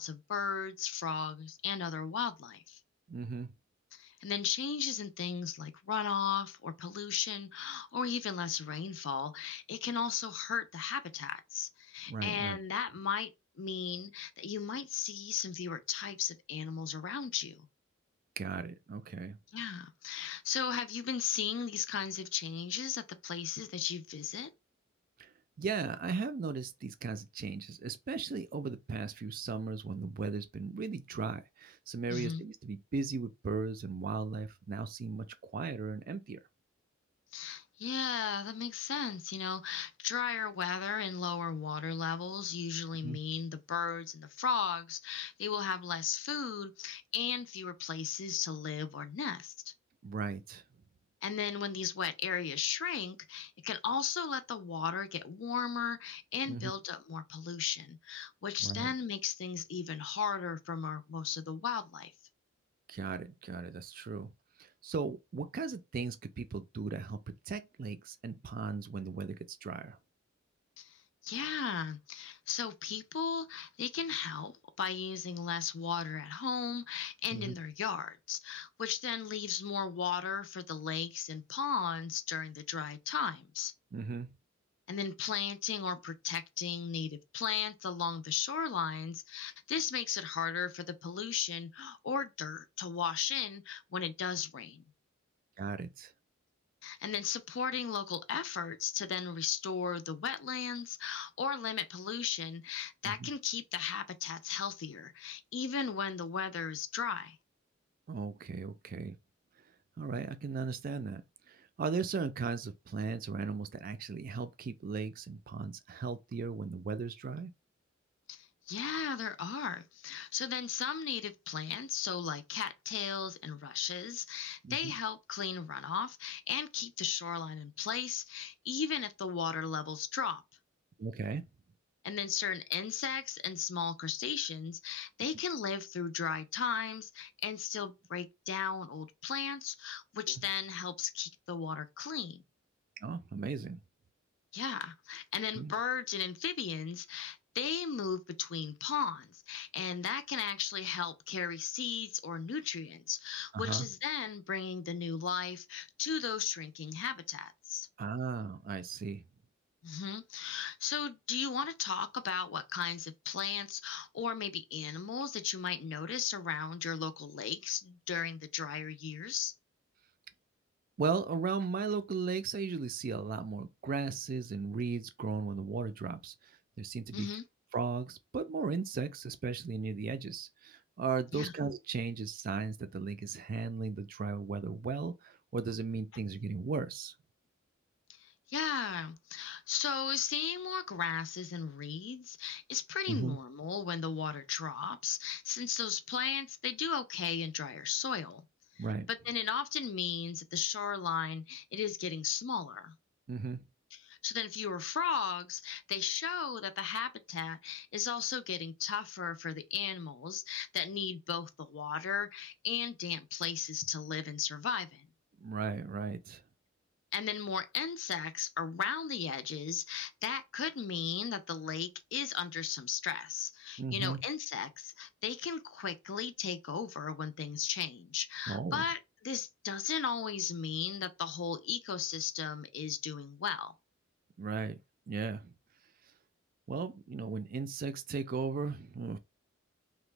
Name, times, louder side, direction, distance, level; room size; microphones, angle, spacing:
voice 1, 0.0-2.8 3.9-13.3 13.6-17.7 19.5-24.5 32.1-32.4 37.3-49.7 51.2-62.1 70.8-71.0 71.2-83.7 84.9-94.8 96.8-107.4 118.3-130.4 132.0-142.4 144.5-157.9 159.8-169.5 177.1-177.4 181.3-181.5 188.2-198.4 198.8-202.9 203.9-215.1 217.1-233.7, left 7 dB, 65° left, 0.4 m, -36 dB
voice 2, 3.1-3.5 12.1-12.6 18.4-19.4 25.2-25.3 25.6-36.4 43.0-43.2 50.0-50.6 56.5-56.7 58.6-58.9 62.9-64.3 64.6-70.0 77.3-77.5 83.9-84.3 95.6-96.1 103.0-103.3 108.1-109.2 110.0-117.5 124.6-124.9 131.0-131.4 143.0-143.8 145.6-145.7 153.5-153.9 158.0-159.2 171.0-176.3 176.8-177.3 177.7-187.1 193.1-193.4 198.8-199.1 203.3-203.6 215.4-216.4 223.8-224.2 228.5-228.9 234.4-234.8 235.1-235.5 236.7-239.2, right 5 dB, 45° right, 0.4 m, -37 dB
2.9 x 2.1 x 3.3 m
head